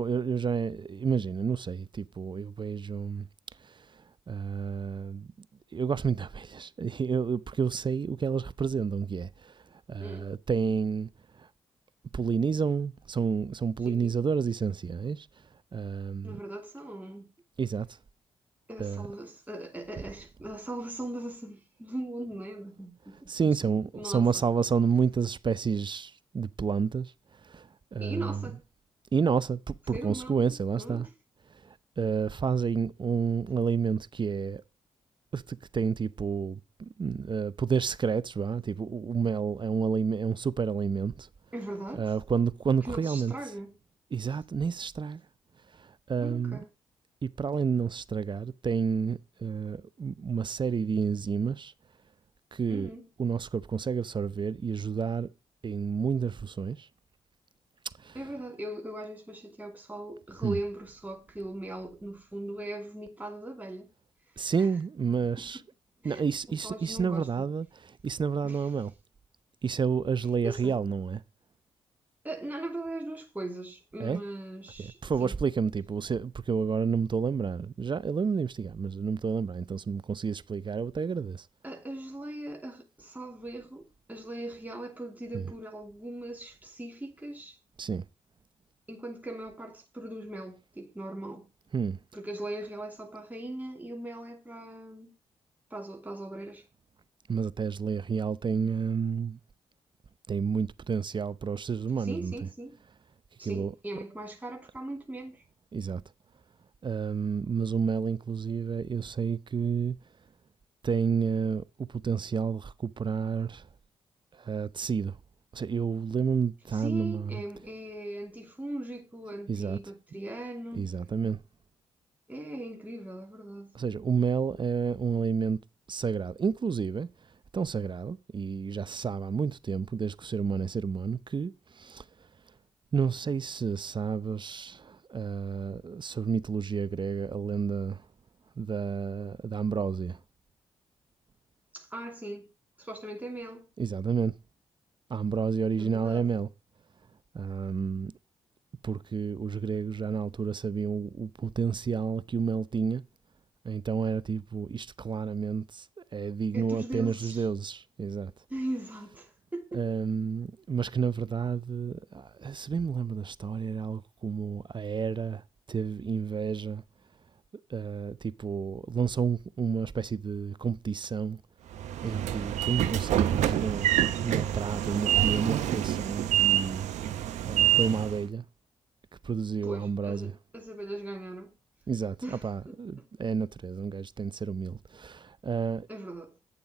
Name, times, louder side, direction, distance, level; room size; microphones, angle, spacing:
voice 1, 0.0-3.3 3.6-3.9 4.3-5.3 5.7-9.5 9.9-11.1 11.4-11.5 12.1-15.3 15.7-16.4 17.6-17.9 18.8-19.1 23.3-27.1 27.4-28.5 29.1-31.1 31.6-34.6 35.3-41.3 41.9-43.3 44.1-45.2 45.8-46.6 47.2-51.7 52.5-52.9 53.2-55.3 55.6-56.9 58.0-58.2 60.4-60.6 64.4-65.6 66.0-67.7 68.0-68.9 69.6-71.2 74.0-74.2 74.8-81.5 85.3-85.4 87.8-88.0 91.7-92.0 97.3-99.4 100.3-102.3 103.4-103.7 105.7-106.0 106.8-110.0 110.8-113.6 114.4-115.2 115.5-117.4 119.5-119.8 120.7-121.4 123.7-125.6 125.9-127.1 127.5-132.0 132.9-138.0 138.6-140.2 143.8-144.3 145.1-146.5 147.3-148.1 148.8-153.0 153.6-155.9 156.1-158.3 159.7-165.4 165.7-166.8 167.7-171.4 172.0-176.9 177.5-178.4 179.2-180.3 181.9-185.9, right 6 dB, 40° right, 0.7 m, -30 dB
voice 2, 10.0-10.3 13.8-14.1 16.2-17.3 18.7-24.4 28.0-28.6 29.9-31.1 41.5-42.1 42.8-43.7 46.2-46.7 52.7-53.1 58.1-63.9 64.3-64.5 65.4-65.6 66.0-67.5 68.4-68.7 70.4-70.8 72.2-75.4 81.6-87.6 88.9-91.5 92.1-95.1 95.7-96.6 102.0-102.8 103.4-105.4 116.7-120.9 122.3-123.7 141.7-142.5 142.8-143.7 145.8-146.3 156.5-157.5 158.5-159.9 179.6-181.5 182.2-183.0 185.9-186.3, right 1 dB, 15° right, 2.8 m, -40 dB
Train / Sliding door, 171.7-178.2, right 12 dB, 75° right, 0.8 m, -27 dB
9.8 x 6.9 x 4.9 m
supercardioid pair, 50°, 12 cm